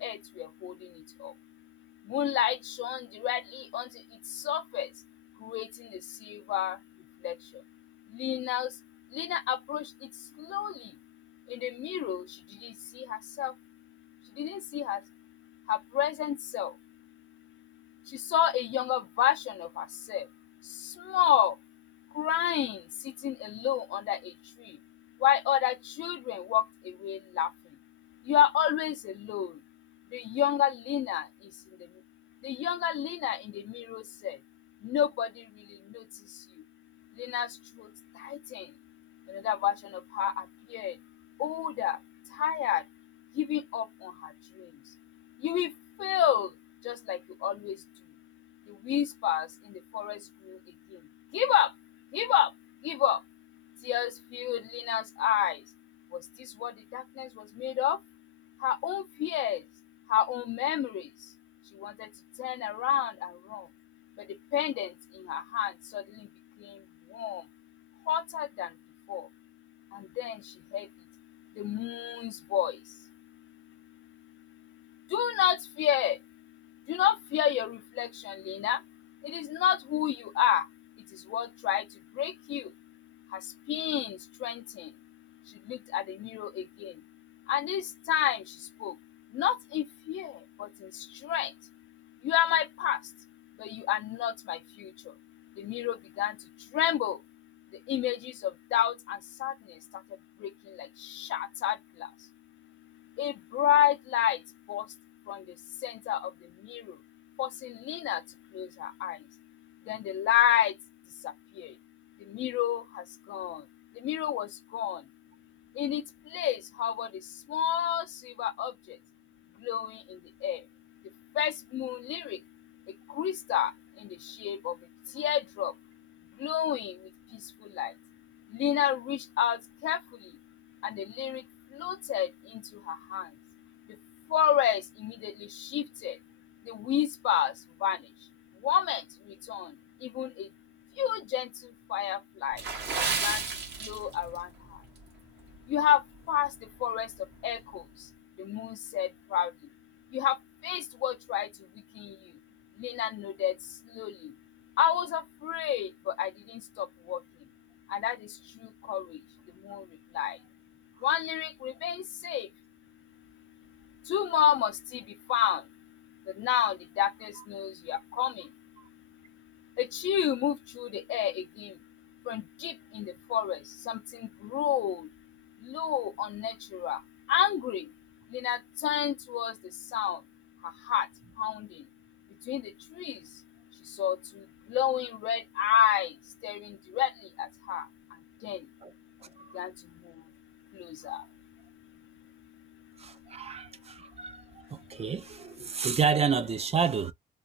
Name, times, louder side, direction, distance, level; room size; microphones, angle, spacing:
voice 1, 0.0-0.7 2.1-3.9 4.5-4.9 5.4-5.7 6.3-6.8 7.2-7.3 8.2-8.7 9.1-9.8 10.5-10.7 11.5-12.2 12.6-12.7 13.1-13.5 14.4-15.0 15.7-16.7 18.3-20.2 21.1-21.5 22.2-22.8 23.2-24.2 25.2-26.6 27.0-27.5 28.3-29.5 30.1-31.2 32.4-34.4 34.8-35.3 35.9-36.0 37.2-37.5 38.5-38.6 39.3-39.7 40.1-40.4 40.7-40.9 41.4-42.0 42.4-42.8 43.4-43.8 45.4-45.7 46.0-46.5 46.8-47.8 48.9-49.5 49.9-50.2 51.3-51.7 52.1-52.5 52.8-53.2 53.9-55.6 56.6-57.3 57.6-58.0 58.6-59.6 60.1-61.0 61.8-61.9 62.4-63.6 64.5-64.9 65.3-66.0 67.1-67.4 68.1-68.7 69.1-69.2 70.2-70.4 70.7-70.8 71.6-72.8 75.1-76.2 76.9-78.8 79.2-80.6 81.3-81.8 82.2-82.7 83.7-84.9 85.7-86.9 87.5-88.4 88.8-88.9 89.3-90.3 90.6-90.7 91.2-91.5 92.2-93.0 93.6-94.9 95.6-96.3 96.7-97.2 97.9-98.3 98.7-99.5 101.1-101.8 103.2-104.4 104.7-104.8 105.3-105.4 105.8-106.3 106.7-106.8 107.4-108.2 108.5-109.2 109.9-110.7 112.3-112.8 113.3-113.6 114.0-114.5 114.7-115.0 115.8-116.0 116.3-117.1 117.5-118.0 118.4-118.7 119.7-119.9 120.4-120.6 121.4-122.4 123.2-123.7 124.4-124.7 125.2-125.7 126.4-126.9 127.8-127.9 128.6-129.6 129.8-130.0 130.8-131.4 131.8-132.3 132.9-133.3 134.3-135.3 135.6-136.1 136.7-137.5 137.8-138.0 138.6-139.0 139.5-139.7 140.2-140.3 141.0-141.5 141.9-142.6 143.2-143.4 143.8-144.5 145.7-146.0 146.3-146.5 146.8-147.1 147.4-147.8 148.4-149.5 150.1-150.4 150.6-151.5 152.0-152.1 152.8-153.5 154.0-154.1 154.8-156.3 156.8-157.2 157.9-158.2 158.9-159.0 159.7-159.8 160.1-160.3 161.0-162.5 164.1-165.0 165.3-165.6 166.4-168.3 169.8-171.7 172.3-173.6 173.9-175.0 175.7-177.0 177.3-177.8 178.3-179.5 179.9-180.2 180.9-181.1 181.4-181.7 182.5-182.6 183.0-183.2 184.0-184.2 184.7-186.1 186.4-186.6 186.9-187.1 187.7-187.8 188.4-188.6 189.5-189.7 191.0-191.2, left 11 dB, 70° left, 0.5 m, -29 dB
Water / Splash splatter, 142.5-144.4 144.7-145.0 145.5-145.7 146.2-146.3, right 4 dB, 55° right, 1.3 m, -32 dB
voice 2, 193.0-194.4 194.7-197.1, right 6 dB, 30° right, 0.5 m, -30 dB
3.0 x 2.4 x 2.8 m
cardioid pair, 90°, 20 cm